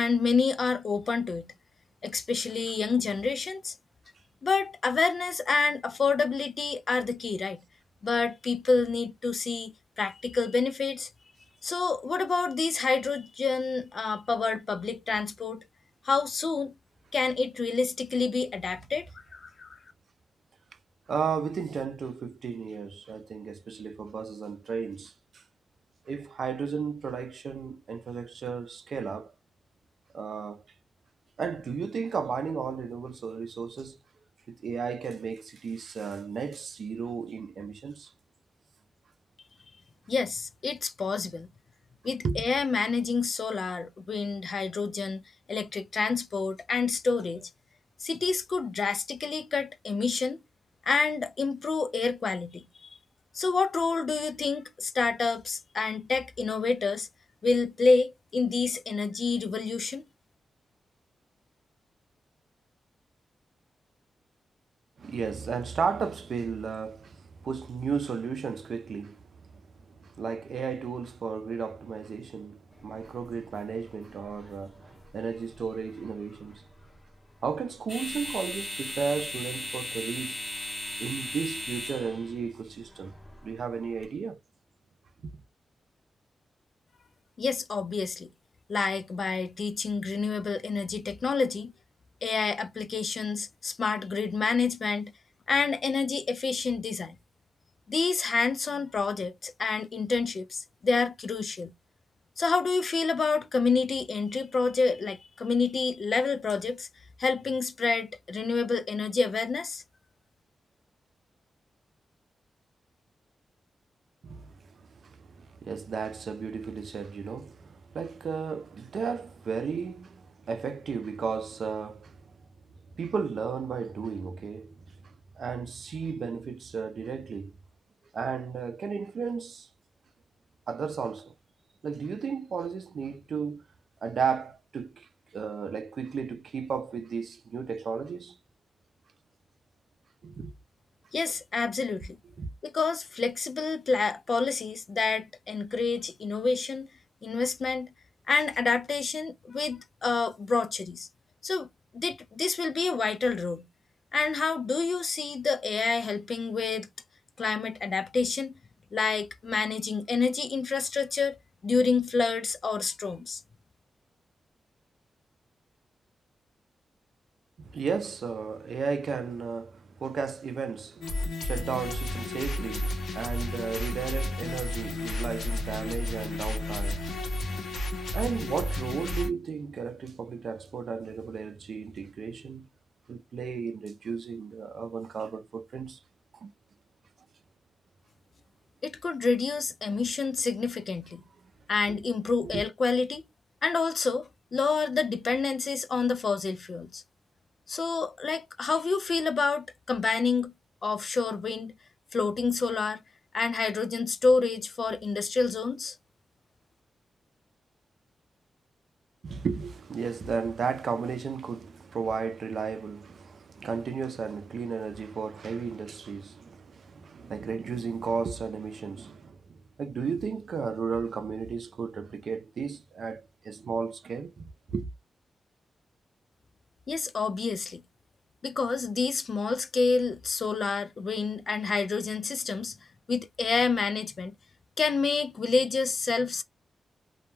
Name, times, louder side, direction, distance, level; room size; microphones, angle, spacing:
voice 1, 0.0-1.5 2.0-3.7 4.4-7.6 8.0-11.1 11.6-15.7 16.0-16.7 17.1-19.8 40.1-41.5 42.0-45.2 45.5-47.5 48.0-50.4 50.9-53.0 53.3-57.1 57.4-60.0 87.4-88.3 88.7-91.7 92.2-95.1 95.5-97.2 97.9-101.7 102.4-106.9 107.2-109.8 141.1-142.2 142.6-146.9 147.2-147.9 148.3-151.1 151.4-151.7 151.9-153.7 154.1-156.9 157.4-158.5 158.9-163.4 188.8-191.2 191.7-193.2 193.6-197.0 197.7-200.5 200.8-201.7 202.1-203.0 203.3-206.0 226.9-227.8 228.4-232.8 233.1-234.4 234.8-236.4, left 4 dB, 50° left, 0.3 m, -28 dB
voice 2, 21.1-25.4 26.1-29.3 30.1-30.6 31.4-34.0 34.5-38.1 42.2-42.4 65.0-69.4 69.9-76.6 77.4-80.4 81.0-83.1 83.4-84.4 114.2-114.5 114.8-122.2 123.0-124.7 125.0-127.5 128.1-129.7 130.7-131.3 131.8-133.6 134.0-135.1 135.3-138.4 140.2-140.5 142.4-142.5 167.6-177.7 178.1-182.7 183.1-186.0 186.4-186.5 192.4-192.6 209.2-224.9, right 6 dB, 65° right, 0.4 m, -34 dB
sound 1, 72.7-84.1, left 1 dB, 20° left, 0.8 m, -40 dB
sound 2, 171.0-179.3, left 1 dB, 85° left, 0.6 m, -32 dB
2.2 x 2.1 x 3.0 m
wide cardioid pair, 110°, 0 cm